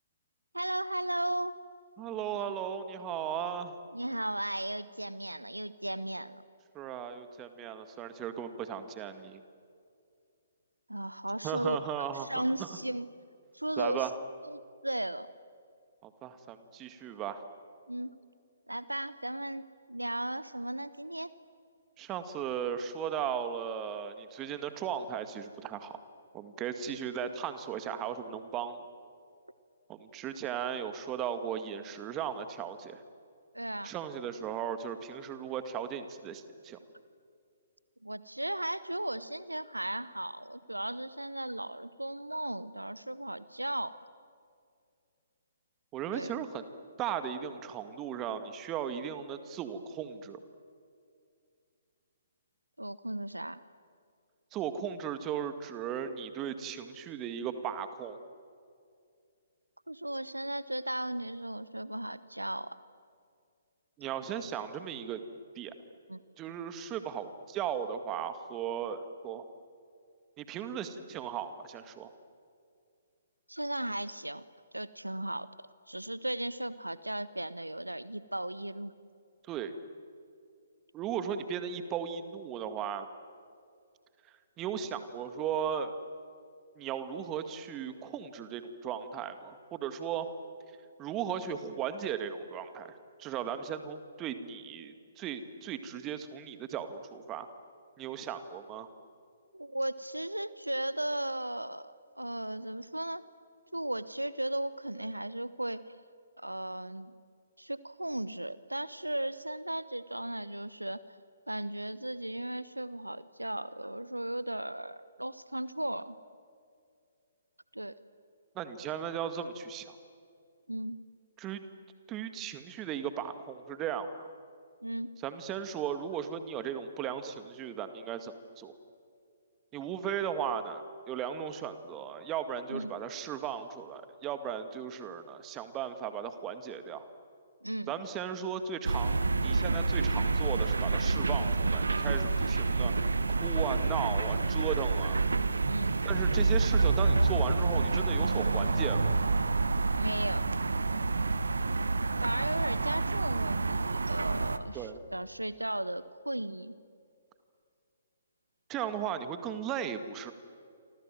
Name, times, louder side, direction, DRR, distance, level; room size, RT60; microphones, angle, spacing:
voice 1, 0.5-1.6 3.9-6.4 10.9-13.1 13.5-14.1 14.4-15.3 17.9-18.1 18.7-21.3 26.9-27.0 33.5-33.9 38.0-43.9 46.1-46.3 52.8-53.6 59.9-62.8 66.1-66.2 73.5-74.4 74.7-75.5 75.9-78.9 99.5-103.2 103.7-105.9 106.4-107.1 107.6-111.0 111.5-116.2 117.7-117.9 120.7-121.0 124.8-125.1 132.7-132.9 137.6-137.9 145.7-146.0 150.0-150.5 152.2-156.7, right 1 dB, 90° right, 16 dB, 0.9 m, -36 dB
voice 2, 2.0-3.7 6.7-9.4 11.4-12.3 12.6-12.7 13.8-14.1 16.0-17.4 22.0-26.0 26.3-28.8 29.9-33.0 33.8-36.8 45.9-46.6 47.0-50.4 54.5-58.2 64.0-65.2 65.6-65.7 66.4-69.4 70.4-72.1 79.5-79.7 80.9-83.1 84.6-86.0 86.8-90.3 91.0-97.5 98.0-98.9 118.6-120.0 121.4-121.6 122.1-124.3 125.2-128.7 129.7-137.1 137.9-142.9 143.4-145.2 146.0-149.1 154.7-155.0 158.7-160.3, right 8 dB, 20° right, 9 dB, 2.0 m, -36 dB
sound 1, 138.8-154.6, right 3 dB, 70° right, 1.2 m, -28 dB
29.0 x 25.5 x 7.7 m, 2.3 s
figure-of-eight pair, 130°, 0 cm